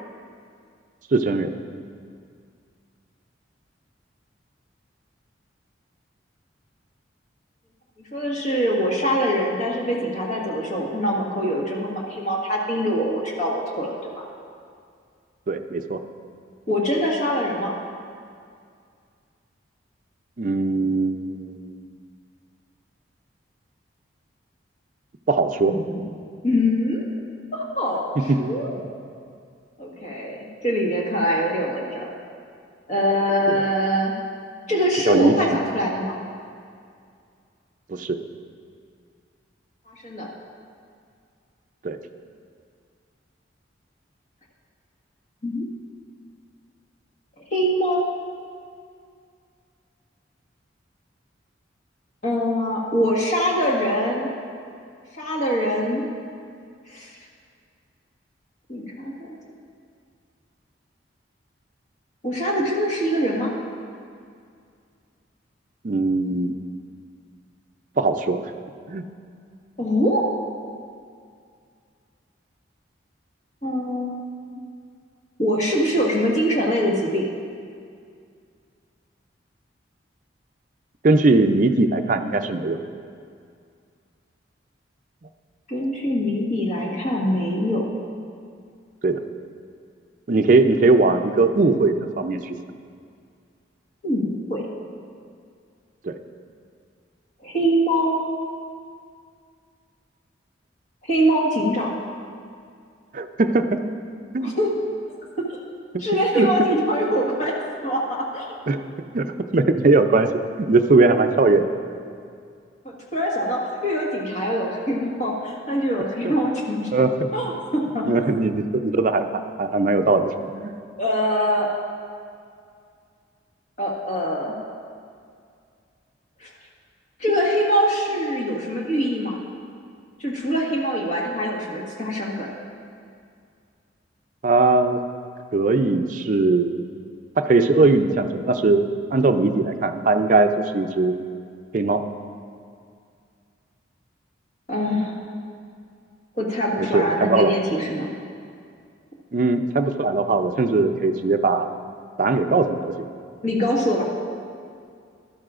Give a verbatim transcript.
是真人。你说的是我杀了人，但是被警察带走的时候，我碰到门口有一只灰猫黑猫，它盯着我，我知道我错了，对吗？对，没错。我真的杀了人吗？嗯，不好说。嗯，不好说。OK，这里面看来有点文章。呃，这个比较是我幻想出来的吗？不是。发生的。对。嗯，黑猫。嗯，我杀的人，杀的人，警察带走。我杀的真的是一个人吗？嗯，不好说。哦，嗯，我是不是有什么精神类的疾病？根据谜底来看，应该是没有。根据谜底来看，没有。对的。你可以，你可以往一个误会的方面去想。误会。对。黑猫。黑猫警长。是跟黑猫警长有关系吗？没没有关系，你的思维还蛮跳跃的。我突然想到，又有警察又有黑猫，那就有黑猫警长。你你你说的还还还还蛮有道理。呃呃呃，这个黑猫是有什么寓意吗？就除了黑猫以外，它还有什么其他身份？它可以是，它可以是厄运的象征，但是按照谜底来看，它应该就是一只黑猫。嗯，我猜不出来，能给点提示吗？嗯，猜不出来的话，我甚至可以直接把答案给告诉你就行。你告诉我。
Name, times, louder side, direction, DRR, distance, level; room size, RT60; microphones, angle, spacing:
voice 1, 1.1-1.5 15.5-16.0 20.4-21.8 25.3-25.7 28.3-28.4 33.5-33.7 35.1-35.6 37.9-38.2 41.8-42.0 65.8-66.5 68.0-68.4 68.9-69.0 81.0-82.8 89.0-89.2 90.3-92.6 96.0-96.1 103.1-103.8 104.3-104.5 105.9-106.0 106.4-106.5 108.7-108.8 109.1-110.3 110.6-111.6 116.9-117.3 118.0-119.3 119.6-120.3 120.6-120.7 134.4-135.0 135.5-136.7 137.4-138.8 139.1-141.1 141.7-142.0 146.8-147.6 149.3-151.7 152.2-152.9, right 3 dB, 45° right, 8 dB, 0.4 m, -20 dB
voice 2, 8.1-14.2 16.7-17.7 25.7-26.0 26.4-27.0 27.5-28.7 29.8-32.1 32.9-34.1 34.7-36.2 39.9-40.3 45.4-45.6 47.5-48.1 52.2-54.3 55.1-56.1 56.9-57.1 58.7-59.3 62.2-63.5 69.8-70.2 73.6-74.1 74.5-74.6 75.4-77.3 85.7-87.8 94.0-94.7 97.4-98.2 101.0-101.9 104.4-104.7 106.0-107.5 107.8-108.5 112.8-116.9 117.3-118.0 121.0-121.7 123.8-124.6 126.4-126.5 127.2-129.4 130.2-132.5 144.7-145.1 146.4-148.1 153.4-154.0, equal, 40° left, -3 dB, 1.5 m, -23 dB
14.0 x 12.0 x 2.5 m, 2.3 s
head